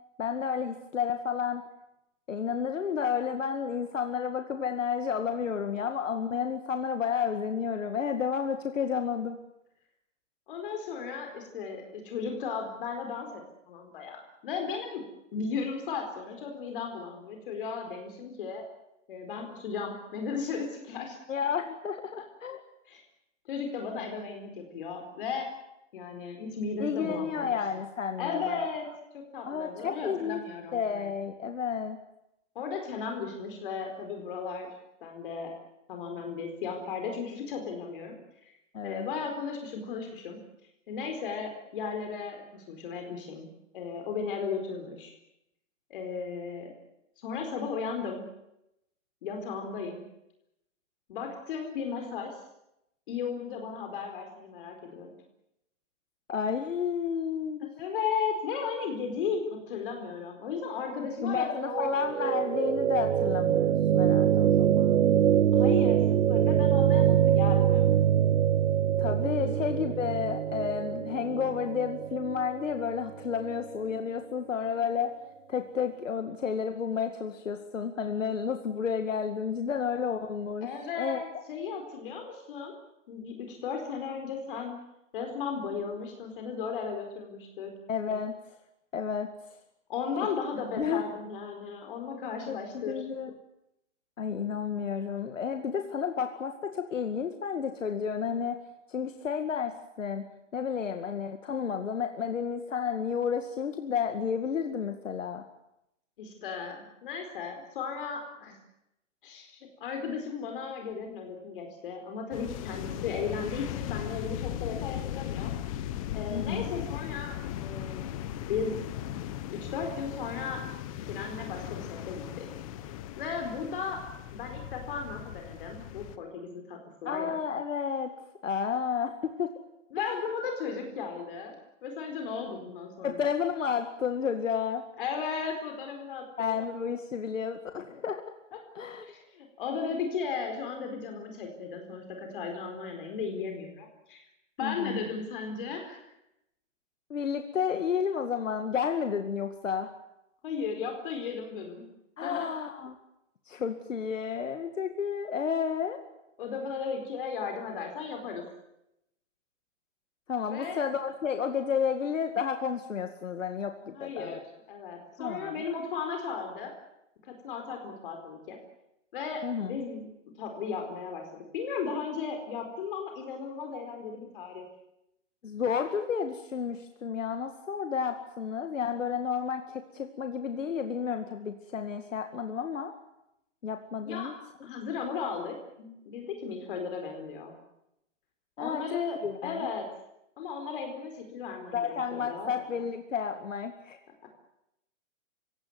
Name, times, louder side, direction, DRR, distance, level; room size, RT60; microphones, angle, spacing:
voice 1, 0.2-1.6 2.3-9.4 21.3-22.6 26.8-28.7 29.4-30.4 30.7-32.0 38.7-39.1 56.3-57.7 61.2-65.0 69.0-75.1 75.5-80.7 81.0-81.2 87.9-88.4 88.9-89.3 90.7-91.0 92.5-93.4 94.2-98.6 98.9-100.3 100.5-105.4 116.3-116.6 127.0-128.1 128.4-129.5 130.0-130.2 133.0-134.8 136.4-138.2 138.7-139.1 144.6-145.0 147.1-149.9 152.2-153.0 153.5-156.0 160.3-164.4 165.2-165.5 169.4-169.8 175.4-182.9 183.6-184.3 188.6-188.8 189.2-189.7 191.7-194.0, left 7 dB, 85° left, 6 dB, 2.2 m, -31 dB
voice 2, 10.5-15.0 15.3-18.6 19.1-21.2 22.9-23.0 23.5-25.5 25.9-27.5 28.2-28.9 29.1-30.8 32.5-34.7 35.0-35.5 35.9-38.2 38.8-40.4 40.9-43.5 43.7-45.1 45.9-46.7 47.2-48.2 49.2-50.0 51.1-52.3 53.1-55.1 57.6-61.9 65.5-68.0 69.4-69.5 80.6-82.7 83.1-84.8 85.1-87.7 89.9-93.0 106.2-108.6 109.2-115.5 116.1-118.1 118.5-118.9 119.5-120.6 121.1-122.5 123.2-124.0 124.3-127.3 129.9-131.6 131.8-133.2 135.0-136.6 139.0-144.2 144.6-146.1 150.4-151.8 152.2-152.5 156.4-158.4 160.5-160.8 163.9-164.4 164.7-166.7 167.3-168.6 169.1-170.1 170.4-174.6 184.0-184.3 184.6-187.5 188.6-189.9 190.4-192.5 194.2-194.3, left 5 dB, 45° left, 4 dB, 4.5 m, -35 dB
sound 1, 61.6-73.6, right 10 dB, 80° right, 0.9 m, -24 dB
sound 2, 112.3-126.2, left 12 dB, 30° left, 1.0 m, -37 dB
27.0 x 17.0 x 9.5 m, 0.85 s
hypercardioid pair, 160°, 37 cm